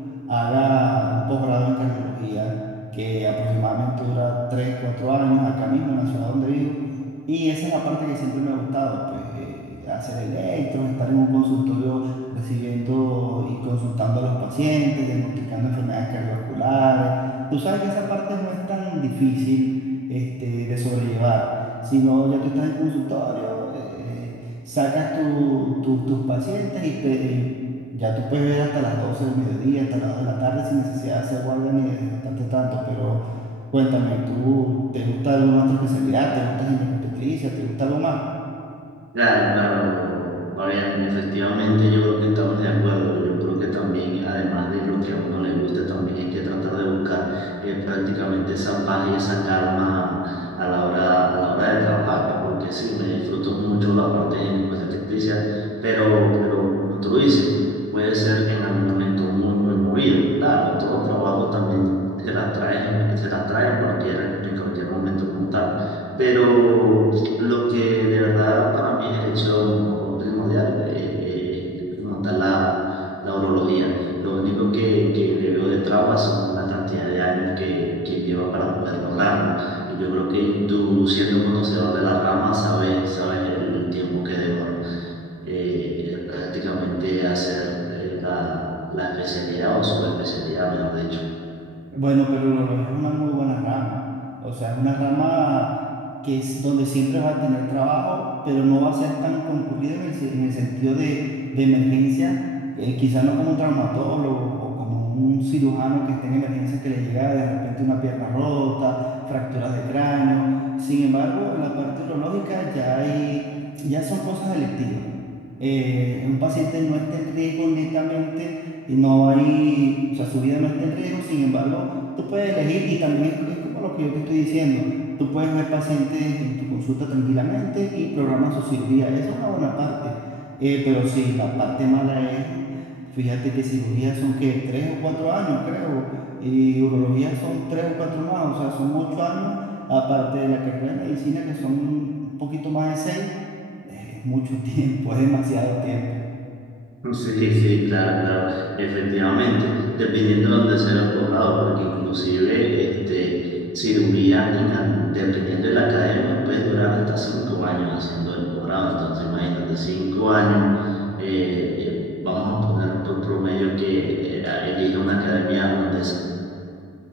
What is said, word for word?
haga un posgrado en cardiología que aproximadamente dura tres cuatro años acá mismo en la ciudad donde vivo. Y esa es la parte que siempre me ha gustado, pues eh, hacer electros, estar en un consultorio recibiendo y consultando a los pacientes, diagnosticando enfermedades cardiovasculares. Tú sabes que esa parte no es tan difícil este, de sobrellevar, sino ya tú estás en consultorio, eh, sacas tu, tu, tus pacientes y te, ya tú puedes ver hasta las doce del mediodía, hasta las dos de la tarde sin necesidad de hacer guardia ni de desgastarte tanto. Pero cuéntame, ¿tú te gusta alguna otra especialidad? ¿Te gusta ginecostetricia? ¿Te gusta algo más? Claro, claro, Fabián, efectivamente yo creo que estamos de acuerdo. Yo creo que también, además de lo que a uno le gusta, también hay que tratar de buscar eh, prácticamente esa paz y esa calma a la hora, a la hora de trabajar, porque sí, me disfruto mucho la parte de obstetricia, pero, pero como tú dices, puede ser en algún momento muy, muy movido. Claro, todo trabajo también se la trae, se la trae en cualquier, en cualquier momento como tal. Pero lo que de verdad para mí es eso primordial es montar la, la urología. Lo único que, que le veo de traba son la cantidad de años que, que lleva para poder lograrlo. Y yo creo que tú, siendo conocedor de la rama, sabes, sabes el tiempo que demora eh, prácticamente hacer eh, la, la especialidad o subespecialidad, mejor dicho. Bueno, pero urología es una muy buena rama. O sea, es una rama que es donde siempre va a tener trabajo, pero no va a ser tan concurrida en el, en el sentido de, de emergencia, eh, quizás no como un traumatólogo o como un cirujano que esté en emergencia que le llega de repente una pierna rota, fracturas de cráneo. Sin embargo, en la parte urológica ya, hay, ya son cosas electivas. Eh, un paciente no está en riesgo netamente, y no hay, o sea, su vida no está en riesgo. Sin embargo, tú puedes elegir, y también es, es como lo que yo te estoy diciendo, tú puedes ver pacientes en tu consulta tranquilamente y programar su cirugía. Esa es una buena parte. Eh, pero sí, la parte mala es, fíjate que cirugías son que tres o cuatro años, creo, y urología son tres o cuatro más, o sea, son ocho años, aparte de la carrera de medicina, que son un poquito más de seis. Es mucho tiempo, es demasiado tiempo. Sí, sí, claro, claro, efectivamente, dependiendo de dónde sea el posgrado, porque inclusive este, cirugía, en, dependiendo de la academia, puede durar hasta cinco años haciendo el posgrado. Entonces imagínate, cinco años, eh, vamos a poner por promedio que eh, elige una academia donde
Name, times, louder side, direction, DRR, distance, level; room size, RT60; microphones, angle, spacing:
voice 1, 0.3-2.6 2.9-6.8 7.3-19.8 20.1-27.5 27.9-33.4 33.7-38.2 91.9-94.0 94.4-95.8 96.2-101.3 101.5-102.4 102.8-113.5 113.8-115.1 115.6-132.8 133.1-143.4 143.8-146.3, right 1 dB, 35° right, 1 dB, 0.7 m, -22 dB
voice 2, 39.1-57.6 57.9-85.1 85.4-91.3 147.0-166.1, equal, 60° right, -1 dB, 2.0 m, -21 dB
11.0 x 10.5 x 4.7 m, 2.4 s
head